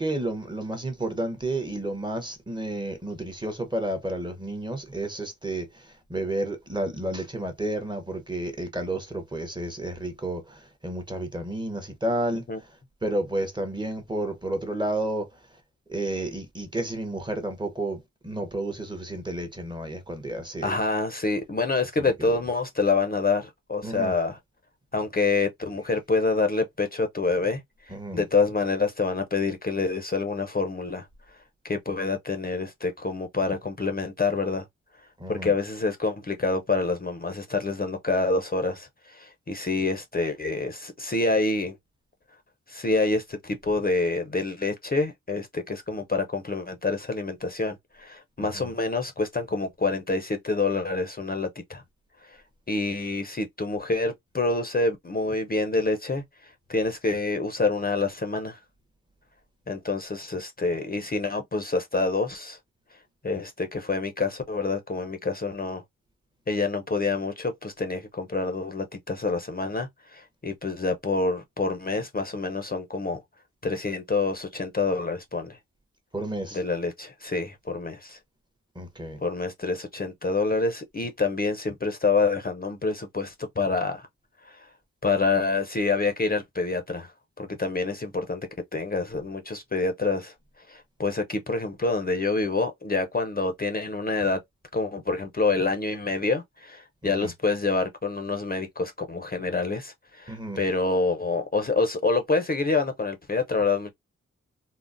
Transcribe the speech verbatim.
que lo, lo más importante y lo más eh, nutricioso para, para los niños es este beber la, la leche materna porque el calostro pues es, es rico en muchas vitaminas y tal, Ujú. pero pues también por, por otro lado, eh, y, y que si mi mujer tampoco no produce suficiente leche, ¿no? Ahí es cuando ya se, Ajá, sí. Bueno, es que de como todos que... modos te la van a dar. O Ujú, sea, aunque tu mujer pueda darle pecho a tu bebé, ujú, de todas maneras te van a pedir que le des alguna fórmula que pueda tener este como para complementar, ¿verdad? Porque a ujú. veces es complicado para las mamás estarles dando cada dos horas. Y sí, este, es- sí hay, sí hay este tipo de, de leche, este, que es como para complementar esa alimentación. Más o Ujú. menos cuestan como cuarenta y siete dólares una latita. Y si tu mujer produce muy bien de leche, tienes que usar una a la semana. Entonces, este, y si no, pues hasta dos, este, que fue mi caso, ¿verdad? Como en mi caso no, ella no podía mucho, pues tenía que comprar dos latitas a la semana. Y pues ya por, por mes, más o menos son como trescientos ochenta dólares, pone, Por de mes. la leche. Sí, por mes. Ok. Por mes trescientos ochenta dólares y también siempre estaba dejando un presupuesto para, para si había que ir al pediatra, porque también es importante que tengas muchos pediatras. Pues aquí, por ejemplo, donde yo vivo, ya cuando tienen una edad como por ejemplo el año y medio, ya Ujú, los puedes llevar con unos médicos como generales, ujú. pero o, o, sea, o, o lo puedes seguir llevando con el pediatra, ¿verdad?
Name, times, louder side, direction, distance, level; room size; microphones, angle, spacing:
voice 1, 0.0-12.7 13.0-15.4 15.9-20.8 22.0-22.3 23.8-24.1 27.9-28.2 35.2-35.5 48.4-48.7 76.1-76.6 78.7-79.2 97.0-97.3 100.3-100.6, right 1 dB, 15° right, 0.8 m, -31 dB
voice 2, 20.6-24.4 24.9-27.6 27.9-31.1 31.6-34.6 35.3-41.8 42.7-51.8 52.2-52.4 52.7-58.6 59.7-62.6 63.2-65.8 66.5-73.2 73.6-75.6 76.5-78.2 79.2-84.1 84.4-84.7 85.0-87.1 87.4-90.3 90.7-94.4 94.7-103.9, left 3 dB, 30° left, 0.5 m, -27 dB
3.6 x 2.0 x 2.4 m
wide cardioid pair, 85°, 29 cm